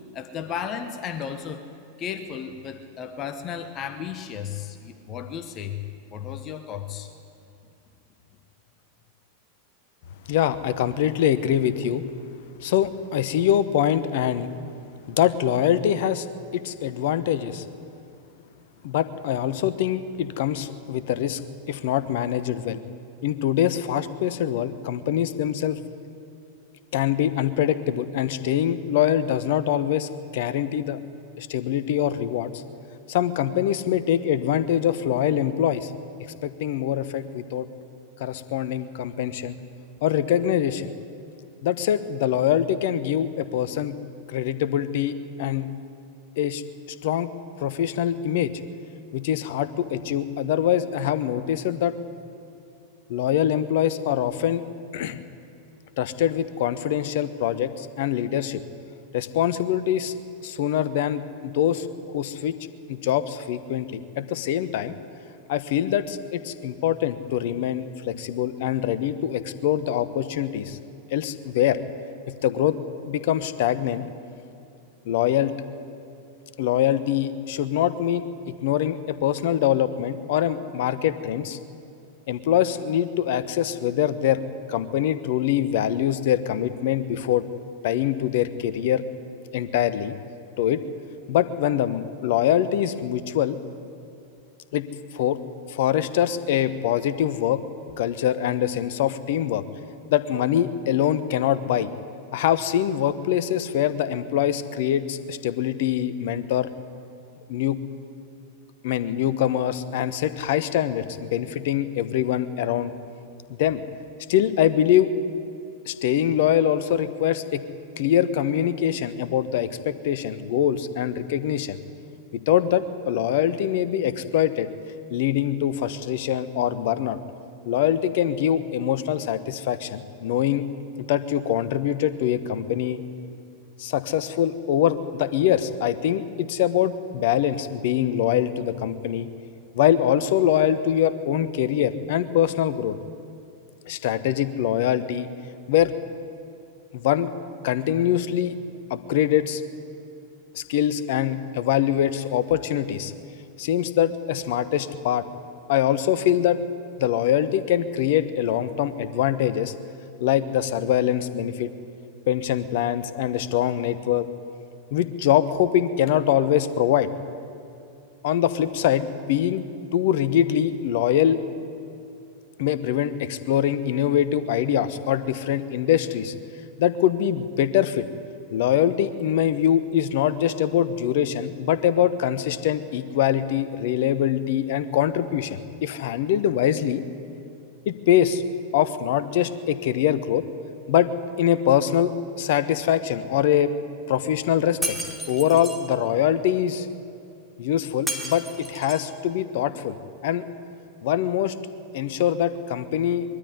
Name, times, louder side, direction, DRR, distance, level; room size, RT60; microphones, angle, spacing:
voice 1, 0.1-1.7 2.0-5.8 6.1-7.1, left 8 dB, 30° left, 8 dB, 1.1 m, -34 dB
voice 2, 10.3-12.0 12.6-14.5 15.1-16.3 16.5-17.6 18.8-21.4 21.7-22.8 23.2-25.8 26.9-31.0 31.4-32.5 33.1-35.9 36.4-37.7 38.2-39.6 40.0-40.9 41.6-44.0 44.3-45.7 46.4-46.6 47.0-47.3 47.6-48.5 49.1-51.9 53.1-54.6 54.9-55.2 56.0-58.6 59.1-60.1 60.4-62.5 62.9-64.9 65.5-70.8 71.1-71.8 72.4-72.8 73.1-74.0 75.1-75.5 76.6-81.6 82.3-84.4 84.7-87.4 87.8-89.0 89.5-90.1 90.6-90.8 91.3-93.6 94.7-94.9 95.1-95.4 95.7-97.6 98.0-99.6 100.1-101.9 102.3-106.7 107.5-107.8 108.8-112.9 113.6-113.8 114.3-115.1 115.9-117.6 118.0-121.8 122.5-124.7 125.1-127.2 127.6-130.6 131.0-133.0 133.8-139.3 139.7-142.9 143.9-145.3 145.7-145.9 146.9-147.3 147.6-148.5 148.9-149.6 150.5-153.1 153.6-155.3 155.7-156.6 157.0-159.7 160.2-161.7 162.3-164.3 164.9-167.1 168.2-169.6 169.9-171.4 172.6-176.3 176.8-178.0 178.5-187.0 187.9-188.4 188.7-190.4 190.9-191.1 191.4-193.7 194.1-195.0 195.3-196.9 197.6-200.0 200.2-200.5 201.0-201.5 201.9-203.2, left 11 dB, 55° left, 13 dB, 1.0 m, -23 dB
Shatter, 194.8-195.8 198.1-199.1, equal, ahead, 2.8 m, -32 dB
21.5 x 13.5 x 9.6 m, 2.7 s
figure-of-eight pair, 90°, 0 cm